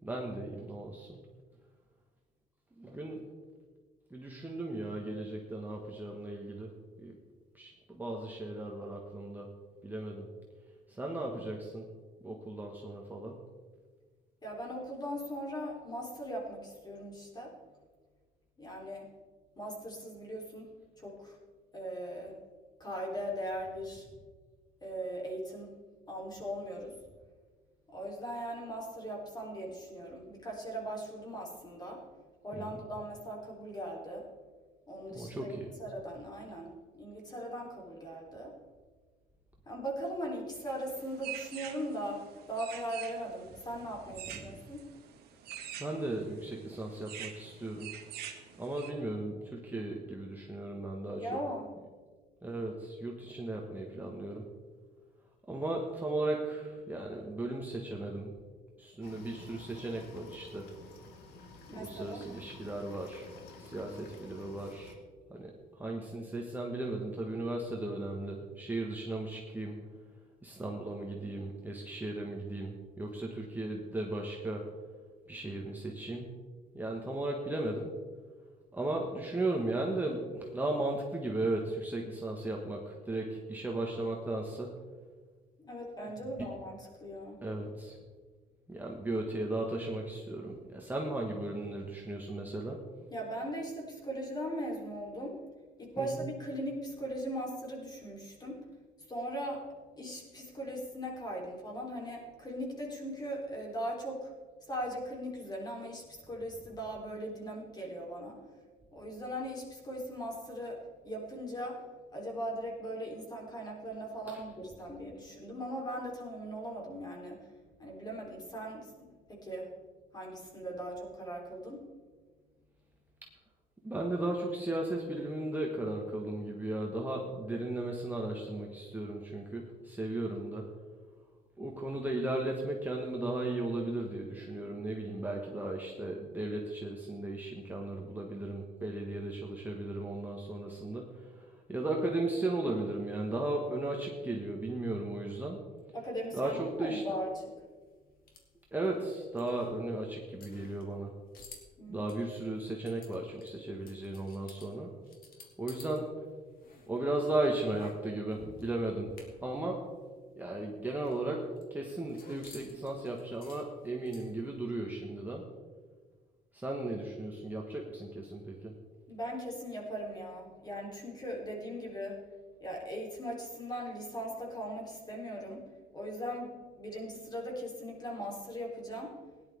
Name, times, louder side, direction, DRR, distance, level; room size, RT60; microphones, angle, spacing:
voice 1, 0.0-1.2 2.8-3.3 4.1-6.7 7.0-7.2 7.5-9.5 9.8-10.3 10.9-11.9 12.2-13.4 32.5-32.9 35.1-35.7 44.1-44.6 45.8-47.9 48.6-51.6 52.4-54.5 55.5-58.3 58.8-60.6 61.7-63.3 63.6-65.0 65.3-69.8 70.4-74.7 75.3-76.3 76.7-77.9 78.7-84.7 86.0-86.1 86.4-86.5 87.4-88.0 88.7-92.8 96.0-96.2 106.6-106.7 114.3-114.4 123.8-130.7 131.6-145.6 146.3-147.2 148.7-151.1 151.9-154.9 155.6-156.1 156.9-159.8 160.4-165.4 166.5-168.7, right 2 dB, 10° right, -1 dB, 1.5 m, -36 dB
voice 2, 14.4-17.5 18.6-19.1 19.6-20.7 21.0-21.4 21.7-22.4 22.8-24.1 24.8-25.7 26.1-27.0 27.9-32.1 32.4-34.3 34.9-38.6 39.7-44.8 51.2-51.7 61.7-62.2 85.6-87.4 93.1-95.4 95.8-98.7 99.1-104.3 104.7-108.4 108.9-117.5 117.8-118.9 119.3-119.7 120.1-121.8 145.9-147.4 151.8-152.1 169.1-172.2 172.6-175.6 175.9-179.2, equal, 25° left, -1 dB, 3.7 m, -39 dB
sound 1, 40.7-48.9, right 10 dB, 70° right, 1.5 m, -46 dB
sound 2, 59.0-65.0, left 3 dB, 90° left, 1.6 m, -52 dB
sound 3, 146.6-156.0 156.3-159.6 159.9-160.0 160.3-164.6, left 4 dB, 60° left, 2.6 m, -56 dB
17.5 x 11.0 x 3.6 m, 1.4 s
cardioid pair, 110°, 17 cm